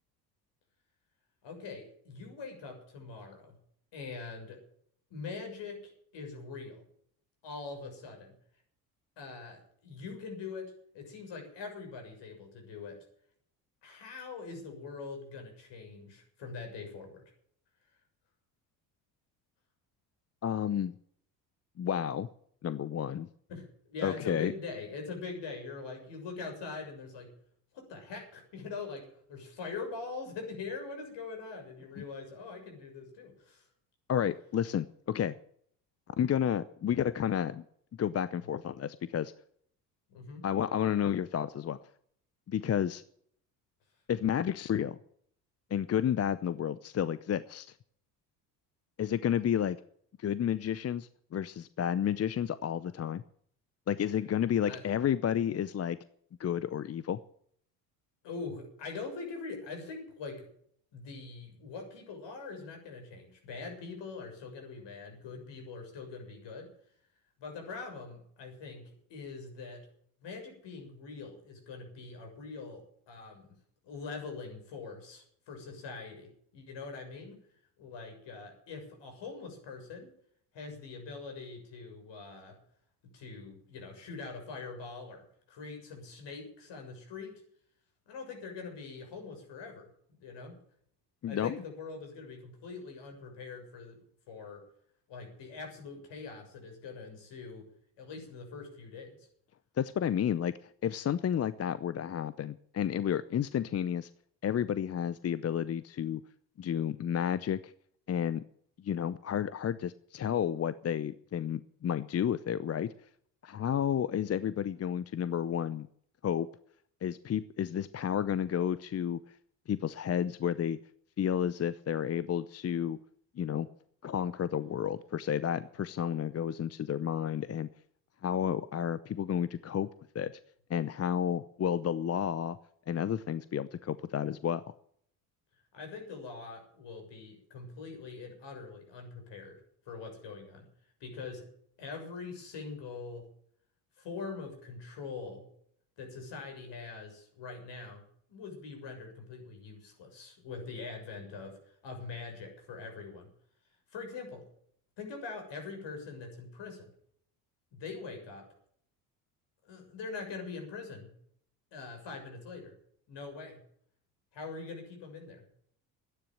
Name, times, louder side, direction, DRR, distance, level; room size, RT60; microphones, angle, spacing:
voice 1, 1.4-3.6 3.9-4.6 5.1-6.8 7.4-8.3 9.2-13.0 13.8-17.2 23.5-27.3 27.7-33.6 40.1-40.4 54.6-54.8 58.2-60.5 60.9-66.7 67.4-69.8 70.2-73.6 73.8-77.4 77.8-80.1 80.5-82.6 83.0-87.3 88.1-89.9 90.2-90.6 91.3-94.0 94.3-94.6 95.1-97.7 98.0-99.3 135.7-139.6 139.8-140.7 141.0-141.4 141.8-143.3 144.0-145.5 146.0-148.0 148.3-151.6 151.8-153.3 153.9-154.4 155.0-156.9 157.7-158.5 159.6-161.1 161.7-162.7 163.1-163.6 164.3-165.4, left 4 dB, 60° left, 3 dB, 6.8 m, -43 dB
voice 2, 20.4-20.9 21.8-22.3 22.6-23.3 24.0-24.5 32.0-32.1 34.1-35.4 36.2-37.6 38.0-39.3 40.4-41.8 42.5-43.0 44.1-45.0 45.7-47.7 49.0-49.8 50.2-53.2 53.9-56.0 56.4-57.2 91.2-91.6 99.8-104.1 104.4-106.2 106.6-107.7 108.1-108.4 108.8-112.9 113.4-115.9 116.2-116.5 117.0-119.2 119.7-120.8 121.2-123.0 123.4-123.7 124.0-127.7 128.2-129.9 130.1-130.3 130.7-132.6 132.9-134.6, left 9 dB, 30° left, 16 dB, 0.7 m, -31 dB
13.0 x 10.0 x 9.2 m, 0.65 s
hypercardioid pair, 65°, 48 cm